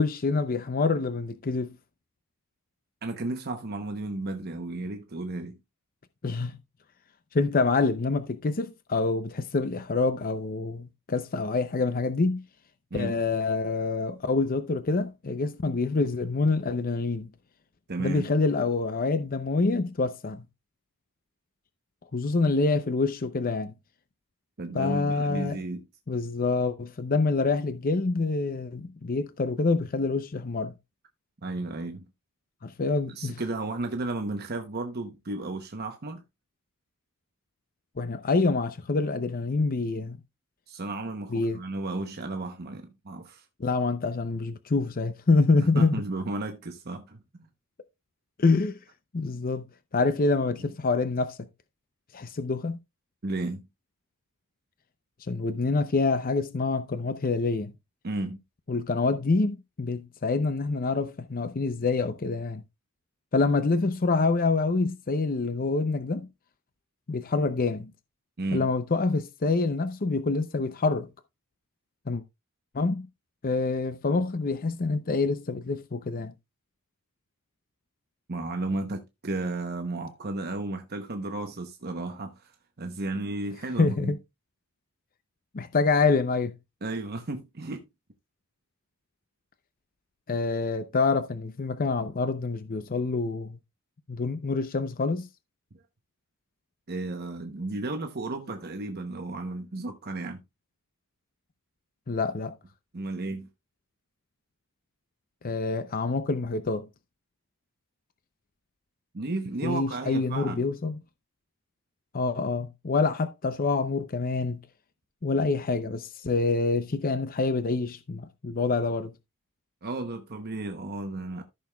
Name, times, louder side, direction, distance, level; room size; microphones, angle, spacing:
voice 1, 0.0-1.7 6.2-6.6 7.3-12.4 12.9-17.3 18.0-20.4 22.1-23.7 24.7-25.6 26.1-30.7 32.6-33.4 38.0-40.2 41.3-41.6 43.6-46.0 48.4-48.8 49.1-49.7 49.9-51.4 52.1-52.8 55.2-57.7 58.7-62.6 63.3-66.2 67.1-67.9 68.5-71.1 72.1-72.2 72.7-73.1 73.4-76.3 83.8-84.2 85.5-86.5 90.3-93.6 94.1-95.3 102.1-102.5 105.4-106.9 109.6-111.0 112.1-114.6 115.2-119.1, left 3 dB, 40° left, 0.6 m, -26 dB
voice 2, 3.0-5.6 12.9-13.2 17.9-18.3 24.6-25.8 31.4-32.0 33.1-36.2 40.7-43.4 45.7-47.2 53.2-53.7 58.0-58.4 68.4-68.7 78.3-82.5 82.8-84.2 86.8-87.8 96.9-100.4 102.9-103.5 109.1-110.6 119.8-121.4, right 2 dB, 45° right, 0.9 m, -33 dB
14.0 x 6.5 x 2.3 m
head